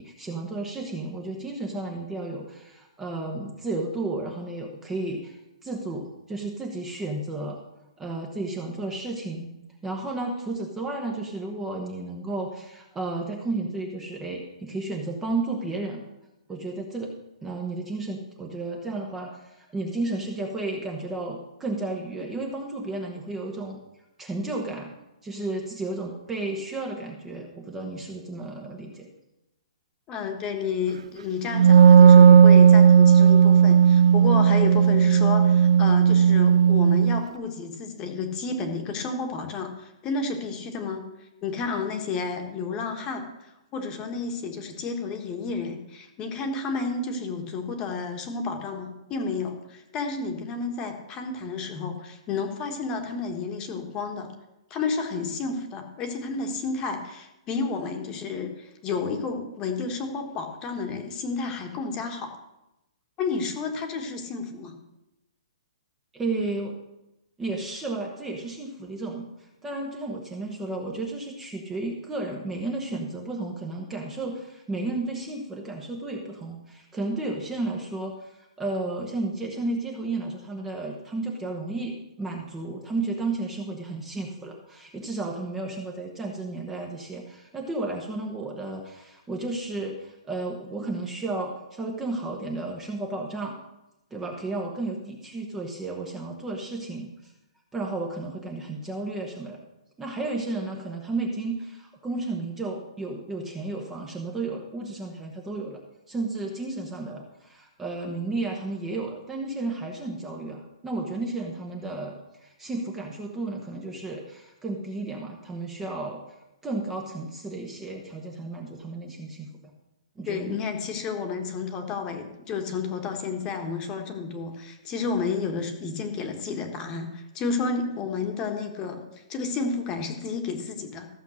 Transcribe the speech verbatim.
喜欢做的事情。我觉得精神上呢一定要有呃自由度，然后呢有可以自主，就是自己选择呃自己喜欢做的事情。然后呢除此之外呢，就是如果你能够呃在空闲之余，就是哎你可以选择帮助别人，我觉得这个呃你的精神，我觉得这样的话你的精神世界会感觉到更加愉悦，因为帮助别人呢你会有一种成就感，就是自己有一种被需要的感觉。我不知道你是不是这么理解。嗯，对你，你这样讲呢，就是我会赞同其中一部分。不过还有一部分是说，呃，就是我们要顾及自己的一个基本的一个生活保障，真的是必须的吗？你看啊，那些流浪汉，或者说那一些就是街头的演艺人，你看他们就是有足够的生活保障吗？并没有。但是你跟他们在攀谈的时候，你能发现到他们的眼里是有光的，他们是很幸福的，而且他们的心态比我们就是有一个稳定生活保障的人心态还更加好。那你说他这是幸福吗？诶，也是吧，这也是幸福的一种。当然，就像我前面说的，我觉得这是取决于个人，每个人的选择不同，可能感受每个人对幸福的感受度也不同。可能对有些人来说，呃，像你街像那街头艺人来说，他们的他们就比较容易满足，他们觉得当前的生活已经很幸福了，也至少他们没有生活在战争年代啊这些。那对我来说呢，我的我就是呃，我可能需要稍微更好一点的生活保障。对吧？可以让我更有底气去做一些我想要做的事情，不然的话我可能会感觉很焦虑啊什么的。那还有一些人呢，可能他们已经功成名就，有有钱有房，什么都有了，物质上的条件他都有了，甚至精神上的呃名利啊，他们也有了，但那些人还是很焦虑啊。那我觉得那些人他们的幸福感受度呢，可能就是更低一点嘛，他们需要更高层次的一些条件才能满足他们内心的幸福感。你觉得对，你呢？看，其实我们从头到尾，就是从头到现在，我们说了这么多，其实我们有的时候已经给了自己的答案，就是说我们的那个这个幸福感是自己给自己的，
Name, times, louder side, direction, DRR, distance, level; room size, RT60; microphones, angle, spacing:
voice 1, 0.0-5.4 5.6-7.6 8.0-9.5 9.8-16.1 16.5-17.1 17.4-23.8 24.2-24.9 25.2-29.1 66.1-66.8 67.4-93.5 94.1-97.3 97.7-99.6 100.0-105.8 106.1-116.2 116.6-119.7 120.2-120.6, right 2 dB, 10° right, 1 dB, 1.0 m, -33 dB
voice 2, 30.1-41.0 41.4-54.3 54.7-62.3 63.2-64.8 120.3-129.0 129.3-131.1, left 4 dB, 20° left, 5 dB, 1.5 m, -31 dB
Wind instrument woodwind instrument, 31.5-37.2, right 7 dB, 75° right, 0.9 m, -14 dB
14.5 x 7.1 x 6.4 m, 0.93 s
hypercardioid pair, 170°, 4 cm